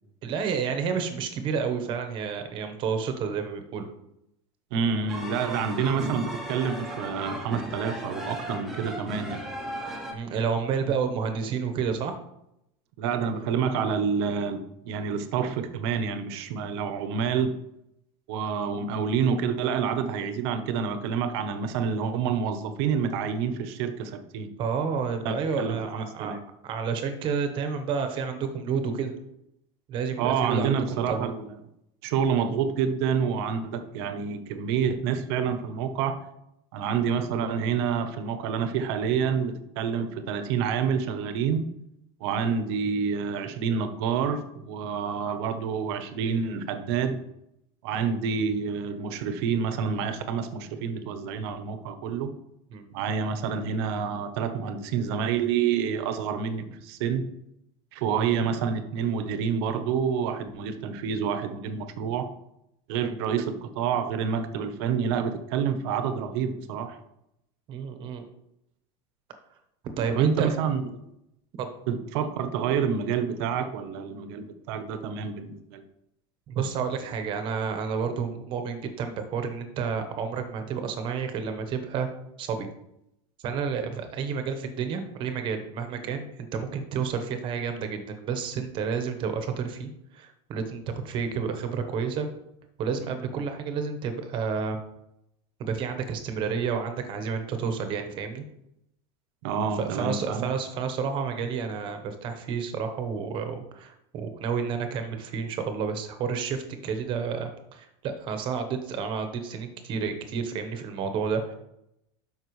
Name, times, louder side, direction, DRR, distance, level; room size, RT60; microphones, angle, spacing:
voice 1, 0.2-3.9 10.1-12.2 24.6-26.3 26.6-29.1 29.9-31.3 52.7-52.8 63.0-63.2 67.7-68.3 70.0-70.5 71.6-71.7 76.5-82.1 82.4-82.7 83.4-92.3 92.8-94.8 95.6-98.4 99.8-111.5, right 6 dB, 35° right, 7 dB, 1.1 m, -30 dB
voice 2, 4.7-9.4 13.0-17.6 18.3-24.5 25.2-26.4 30.2-31.5 32.0-36.2 36.7-41.6 42.2-47.2 47.8-52.4 52.9-57.3 57.9-62.3 62.9-67.0 70.1-71.0 71.9-75.8 99.4-100.5, right 6 dB, 60° right, 9 dB, 1.0 m, -28 dB
sound 1, 5.1-10.1, right 1 dB, ahead, 1.0 m, -36 dB
12.0 x 5.5 x 3.2 m, 0.81 s
supercardioid pair, 165°, 15 cm